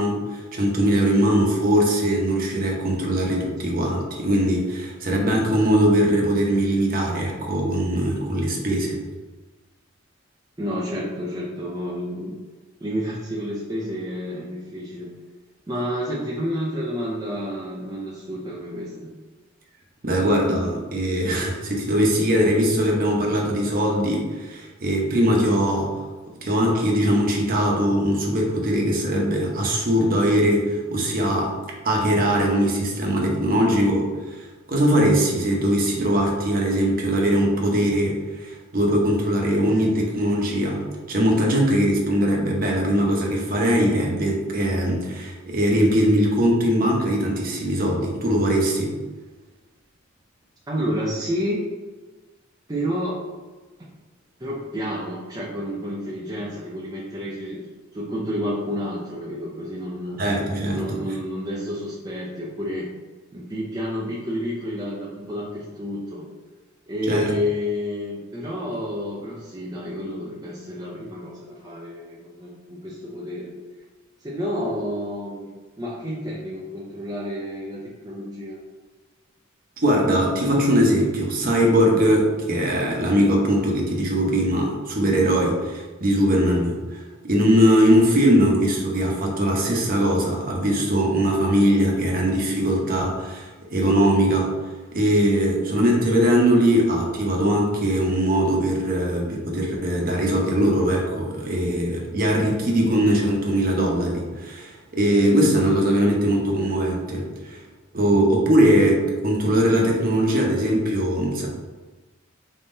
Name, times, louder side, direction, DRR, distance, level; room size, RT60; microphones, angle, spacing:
voice 1, 0.0-9.0 20.0-25.9 26.4-31.5 31.8-40.8 41.1-48.9 60.2-60.8 67.1-67.3 79.8-94.5 94.9-107.6 107.9-111.5, equal, 45° right, -1 dB, 0.8 m, -21 dB
voice 2, 10.6-12.4 12.8-15.1 15.7-19.1 50.7-51.7 52.7-53.3 53.8-53.9 54.4-60.2 60.7-62.9 63.3-66.2 66.9-73.5 74.2-78.6, equal, 20° right, -5 dB, 0.5 m, -30 dB
4.0 x 3.7 x 2.6 m, 1.3 s
head